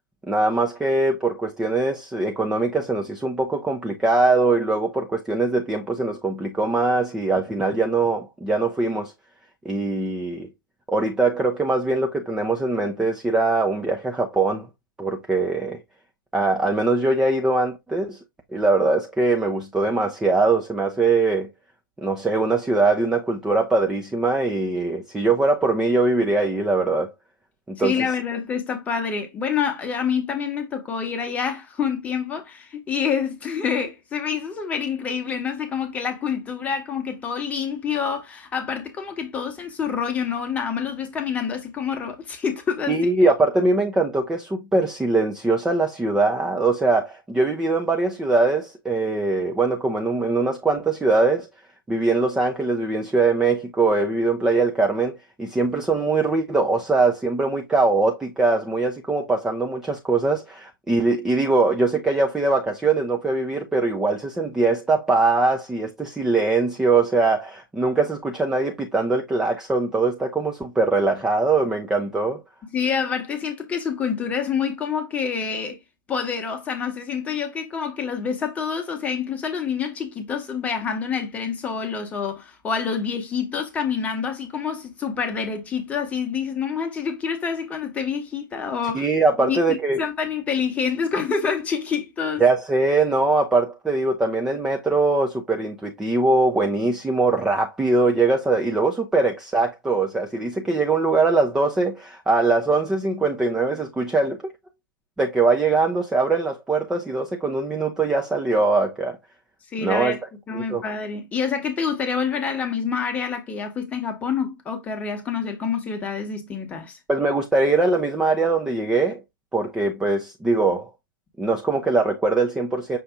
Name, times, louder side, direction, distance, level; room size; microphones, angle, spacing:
voice 1, 0.3-9.1 9.7-10.5 10.9-14.7 15.0-15.8 16.3-18.2 18.5-21.5 22.0-27.1 27.7-27.9 42.9-51.5 51.9-72.4 88.9-90.0 92.4-104.5 105.2-109.2 109.8-110.2 110.5-110.8 117.1-119.2 119.5-120.9 121.4-123.0, right 3 dB, 5° right, 0.5 m, -22 dB
voice 2, 27.8-43.0 72.7-75.8 76.1-89.1 89.4-92.4 109.7-110.2 110.5-117.0, left 6 dB, 10° left, 0.9 m, -27 dB
6.0 x 2.5 x 3.5 m
figure-of-eight pair, 120°, 12 cm